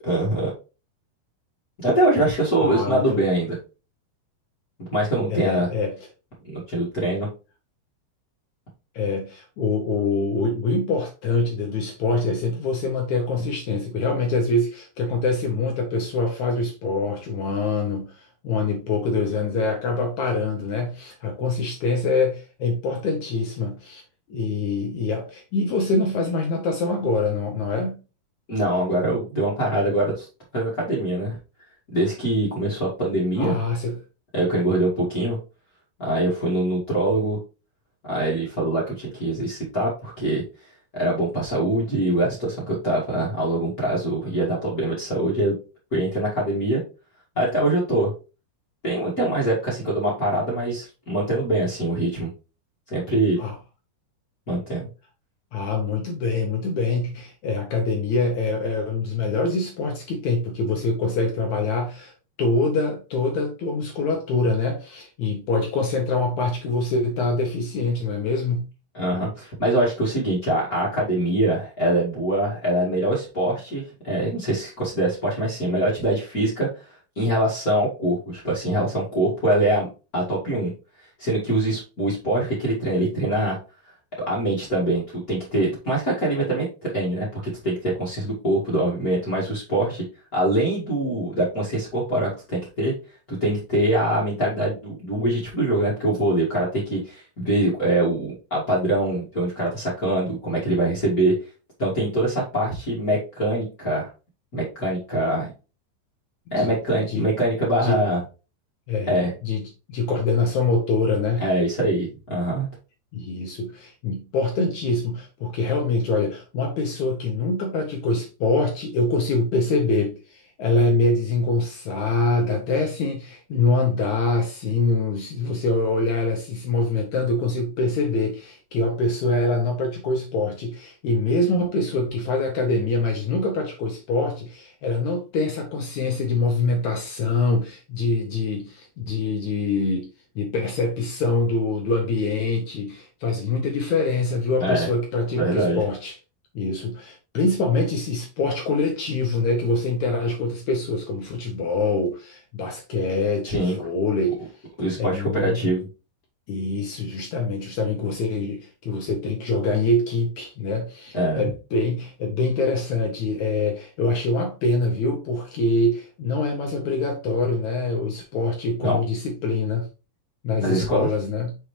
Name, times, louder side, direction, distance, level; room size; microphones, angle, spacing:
voice 1, 0.0-0.5 1.8-3.6 4.8-5.7 6.4-7.3 28.5-30.3 30.5-31.4 31.9-33.6 34.3-35.4 36.0-37.4 38.1-40.4 40.9-45.5 45.9-46.8 47.4-48.1 48.8-52.3 52.9-53.4 54.5-54.9 68.9-76.7 77.2-79.9 80.1-80.7 81.2-83.6 84.3-86.7 86.9-90.0 90.3-92.9 93.3-101.3 101.8-104.1 104.5-105.5 106.5-108.2 109.1-109.3 111.4-112.7 144.6-144.9 145.4-145.8 153.4-153.8 154.8-155.9 161.1-161.4 168.8-169.0 170.6-171.1, right 1 dB, 30° left, 1.9 m, -23 dB
voice 2, 2.6-3.2 5.3-6.1 8.9-24.0 24.3-28.0 33.4-34.0 53.4-53.6 55.5-62.1 62.4-68.7 106.6-106.8 107.1-107.3 107.8-108.0 108.9-111.4 113.1-140.1 140.4-146.2 146.5-154.4 155.0-155.6 156.5-169.9 170.4-171.6, left 3 dB, 75° left, 1.7 m, -24 dB
6.8 x 4.6 x 3.3 m
omnidirectional pair, 4.7 m